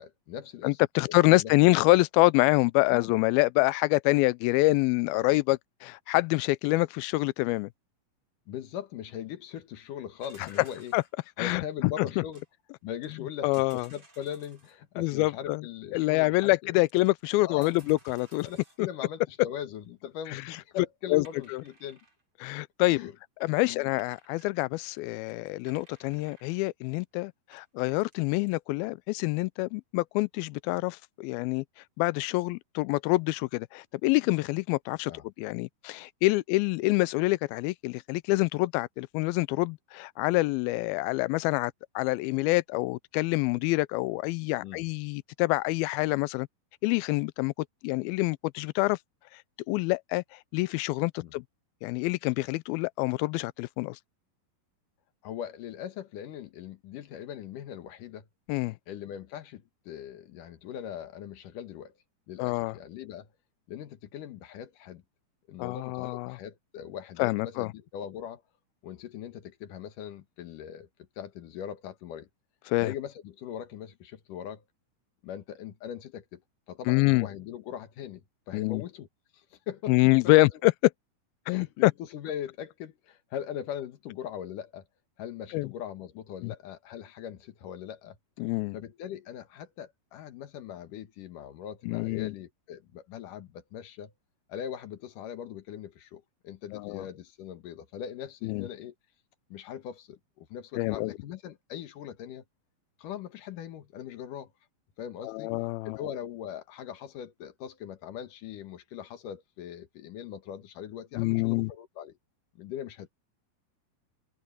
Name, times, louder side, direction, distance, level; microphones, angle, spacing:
voice 1, 0.0-1.5 2.9-3.1 8.5-10.9 11.4-12.4 12.8-16.7 17.4-18.0 18.4-22.0 22.9-23.1 23.6-23.8 35.1-35.2 44.6-44.9 51.2-51.3 55.2-58.3 58.9-62.0 62.3-63.3 63.7-65.0 65.5-68.4 68.8-70.9 71.2-72.3 72.8-74.6 75.2-76.4 76.7-79.1 79.3-79.9 80.2-80.5 81.5-84.8 85.2-88.2 88.7-94.1 94.5-98.9 99.5-102.4 103.0-104.5 105.0-105.5 105.9-112.2 112.6-113.1, left 9 dB, 65° left, 2.9 m, -40 dB
voice 2, 0.6-7.7 10.4-10.5 10.9-11.0 11.4-12.1 13.4-13.9 15.0-15.6 15.9-18.5 18.8-18.9 20.3-20.4 21.1-21.2 21.5-21.6 22.4-23.0 23.4-31.6 32.0-35.1 35.4-46.5 46.8-47.5 47.8-49.0 49.7-50.2 50.5-51.4 51.8-54.0 58.5-58.8 62.4-62.7 65.6-66.4 67.2-67.7 72.7-72.9 76.9-77.3 78.5-78.8 79.9-80.7 81.5-81.9 85.5-85.7 86.4-86.5 88.4-88.8 91.8-92.3 96.7-97.1 98.4-98.7 100.8-101.1 105.2-106.0 111.1-111.7, left 22 dB, 90° left, 2.4 m, -26 dB
sound 1, 10.2-11.1 12.3-12.5 13.0-14.8 16.1-16.2 16.8-18.9 21.2-22.2 23.0-23.1 23.4-23.5 24.0-24.6 25.0-25.1 25.3-26.6 27.1-27.2 27.5-28.2 28.5-28.6, right 3 dB, 35° right, 6.9 m, -58 dB
omnidirectional pair, 4.2 m